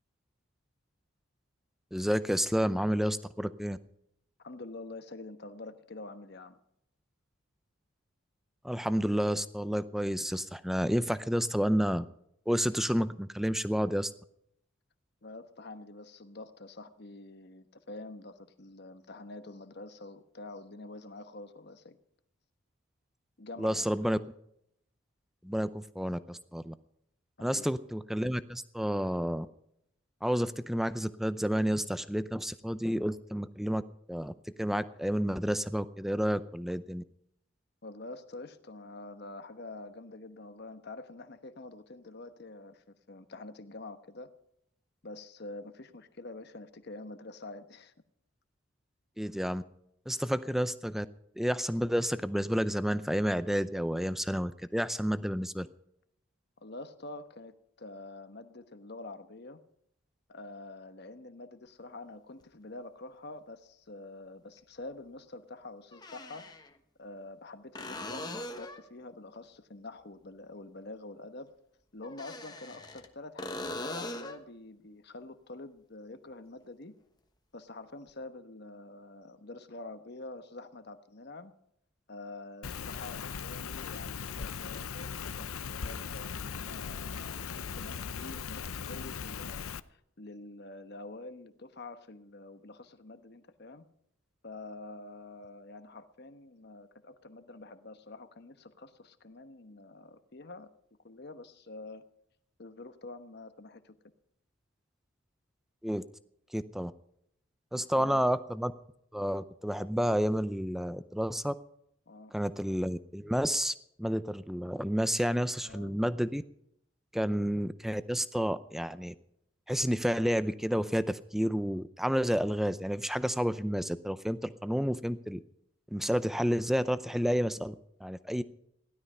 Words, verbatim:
ازيك يا اسلام؟ عامل ايه يا اسطى؟ اخبارك ايه؟ الحمد لله. الله يسجد. انت اخبارك إيه كده وعامل ايه يا عم؟ الحمد لله يا اسطى، والله كويس يا اسطى. احنا ينفع كده يا اسطى؟ بقالنا فوق ست شهور ما ما نكلمش بعض يا اسطى. لا افتح اعمل ايه بس الضغط يا صاحبي. انت فاهم ضغط الامتحانات والمدرسة وبتاع والدنيا بايظة معايا خالص والله يا ساجد. والله الجامعة يا اسطى كمان. ربنا يكون ربنا يكون في عونك يا اسطى والله. انا يا اسطى حبيبي. كنت بكلمك يا اسطى، عاوز افتكر معاك ذكريات زمان يا اسطى، عشان لقيت نفسي فاضي قلت اما اكلمك افتكر معاك ايام المدرسه بقى وكده. ايه رايك ولا ايه الدنيا؟ والله يا اسطى قشطة، ما ده حاجة جامدة جدا والله. انت عارف ان احنا كده كده مضغوطين دلوقتي في, في امتحانات الجامعة وكده. بس آه، مفيش مشكلة يا باشا، نفتكر ايام المدرسة عادي. اكيد يا عم. يا اسطى فاكر يا اسطى كانت ايه احسن ماده يا اسطى كانت بالنسبه لك زمان في ايام اعدادي او ايام ثانوي كده؟ ايه احسن ماده بالنسبه لك؟ والله يا اسطى كانت آه، مادة اللغة العربية. آه لان الماده دي الصراحه انا كنت في البدايه بكرهها، بس آه بس بسبب المستر بتاعها او الاستاذ بتاعها. آه حبيتها جدا وطلعت فيها بالاخص في النحو والبلا- والبلاغه والادب، اللي هم اصلا كانوا اكتر ثلاث حاجات بي- بيخلوا الطالب يكره الماده دي. بس حرفيا بسبب ال- مدرس اللغه العربيه الاستاذ احمد عبد المنعم. آه الصراحه اداني يعني ما شاء الله فاهم ثقه في الشهاده، وان انا كمان ايه مركز كويس لل- لأوائل الدفعة في ال... وبالأخص في المادة دي أنت فاهم. ف يعني حرفيا ما- كانت أكتر مادة أنا بحبها الصراحة، وكان نفسي أتخصص كمان آه، فيها في الكلية، بس آه، الظروف طبعا ما سمحتش وكده. اكيد. اكيد طبعا. يا اسطى أنت وانا اكتر ماده آه، كنت بحبها ايام الدراسه آه كانت ال- الماس، ماده ال- الماس يعني يا اسطى، عشان آه الماده دي كان كانت يا اسطى يعني تحس ان فيها لعب كده وفيها تفكير وعامله زي الالغاز. يعني مفيش حاجه صعبه في الماس، انت لو فهمت القانون وفهمت ال- المساله بتتحل ازاي هتعرف تحل اي مساله يعني في اي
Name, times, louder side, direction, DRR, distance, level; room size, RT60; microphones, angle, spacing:
voice 1, 1.9-3.8 8.6-12.1 12.5-14.1 23.6-24.2 25.4-26.7 27.4-29.5 30.2-33.8 34.1-37.0 49.2-49.6 50.1-51.1 51.4-55.7 105.8-106.0 106.5-106.9 107.7-108.7 109.1-111.5 112.3-116.4 117.1-119.1 119.7-125.4 125.9-127.8 128.0-128.4, equal, ahead, 13 dB, 0.5 m, -30 dB
voice 2, 4.4-6.6 15.2-22.0 23.4-24.2 27.4-27.8 37.8-44.3 45.0-47.9 56.6-59.6 60.3-66.5 67.0-71.5 71.9-76.9 77.5-81.5 82.1-93.8 94.4-100.7 101.0-102.0 102.6-104.0 107.7-108.2 112.1-112.3 115.6-116.0, left 2 dB, 50° left, 10 dB, 1.1 m, -46 dB
sound 1, 62.4-62.5 64.6-64.7 65.9-66.7 67.7-68.9 72.0-73.1 73.4-74.4 78.1-78.2, left 2 dB, 20° left, 1.2 m, -40 dB
Rain, 82.6-89.8, left 6 dB, 90° left, 0.6 m, -39 dB
16.5 x 12.5 x 5.6 m, 0.74 s
head